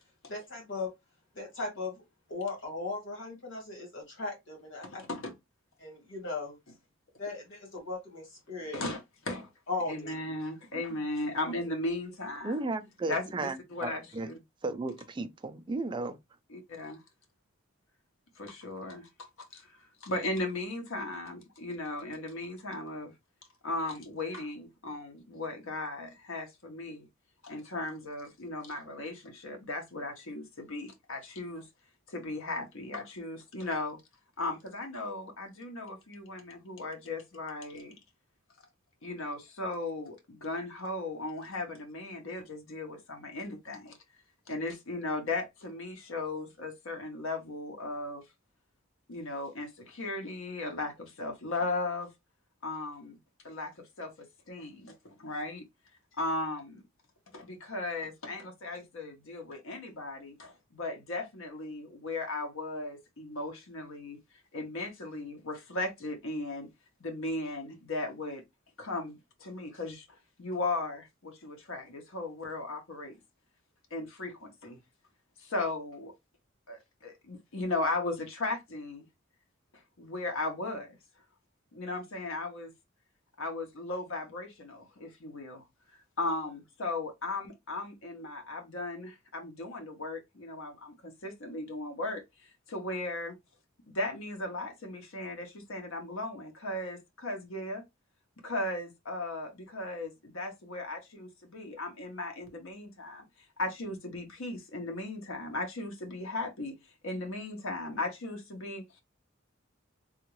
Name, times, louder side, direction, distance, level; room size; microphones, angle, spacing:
voice 1, 0.3-0.9 1.4-2.0 2.3-5.0 5.8-6.6 7.2-8.8 9.7-10.1, left 3 dB, 65° left, 1.8 m, -37 dB
voice 2, 4.8-5.3 8.7-9.0 9.2-9.5 9.9-12.6 13.1-14.3 16.5-17.0 18.4-23.1 23.6-27.1 27.4-31.6 32.1-34.0 34.4-38.0 39.0-44.0 44.5-48.2 49.1-52.1 52.6-53.2 53.4-53.7 54.0-54.1 54.5-55.6 56.1-56.8 57.3-64.2 64.5-66.7 67.0-68.4 68.8-70.1 70.4-73.1 73.9-74.8 75.4-76.1 76.7-79.0 80.0-81.0 81.7-82.7 83.4-85.7 86.2-92.2 92.7-93.3 93.9-97.8 98.4-103.2 103.6-106.7 107.0-109.0, left 2 dB, 85° left, 0.9 m, -37 dB
voice 3, 12.4-14.3 14.6-16.2, right 2 dB, 25° right, 0.4 m, -34 dB
3.5 x 2.4 x 3.1 m
head